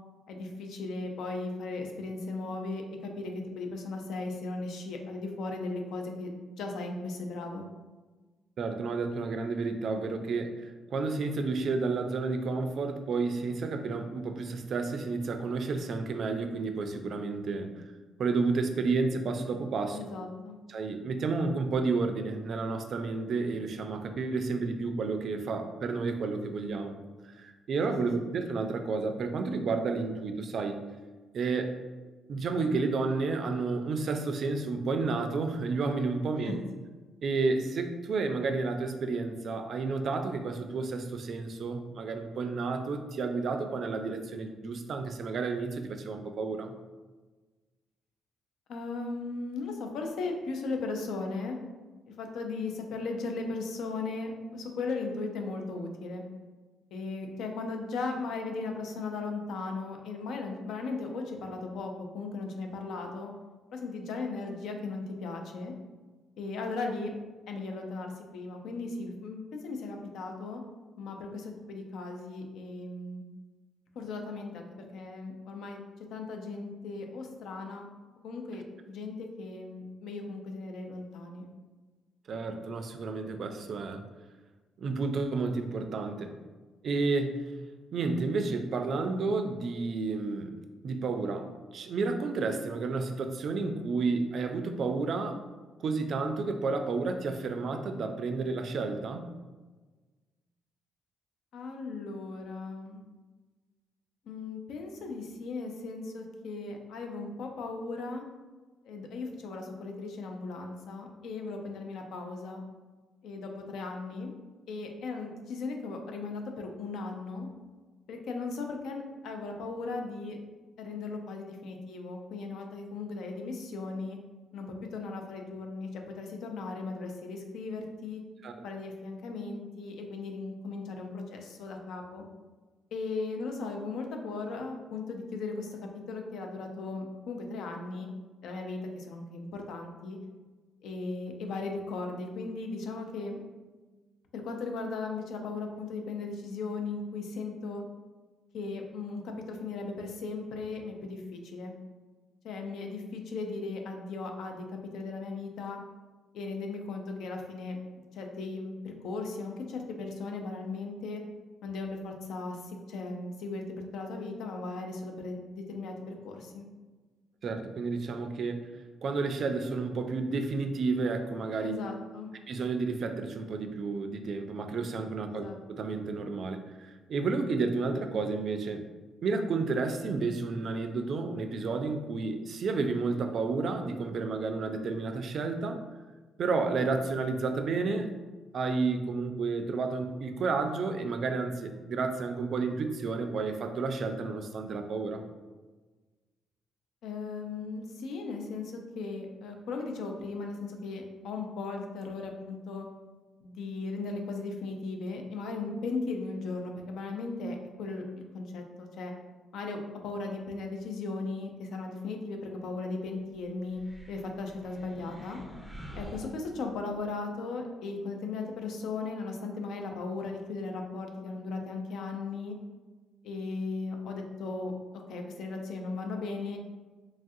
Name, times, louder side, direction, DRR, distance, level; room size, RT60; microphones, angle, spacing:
voice 1, 0.3-7.6 19.9-20.6 36.4-36.6 48.7-51.6 52.1-56.2 56.9-63.3 63.7-65.7 66.4-67.1 67.5-70.6 71.0-73.2 73.9-75.8 76.1-77.9 78.2-81.5 101.5-103.0 104.3-108.2 108.8-112.6 113.2-114.3 114.7-117.5 118.1-120.4 120.8-124.2 124.5-128.2 128.6-132.3 132.9-135.8 136.1-138.1 138.4-140.2 140.8-143.4 144.3-147.8 148.5-151.7 152.4-155.8 156.3-161.2 161.6-163.6 163.9-166.7 171.6-172.3 175.3-175.6 197.0-202.9 203.4-208.0 208.3-209.1 209.5-213.8 214.1-215.4 215.9-222.6 223.2-224.7 225.1-226.6, left 3 dB, 80° left, 3 dB, 0.4 m, -37 dB
voice 2, 8.6-17.8 18.2-20.0 20.7-27.0 27.2-30.8 31.3-31.8 32.3-36.6 37.2-46.7 82.3-84.0 84.8-86.3 86.8-87.4 87.9-90.6 90.8-95.4 95.8-99.3 128.4-128.5 167.4-168.6 169.0-171.8 172.5-178.8 179.2-185.8 186.4-188.1 188.5-195.2, right 4 dB, 60° right, 7 dB, 0.3 m, -31 dB
sound 1, 213.7-217.1, equal, 5° left, 0.5 m, -46 dB
3.1 x 2.4 x 2.6 m, 1.3 s
cardioid pair, 90°, 0 cm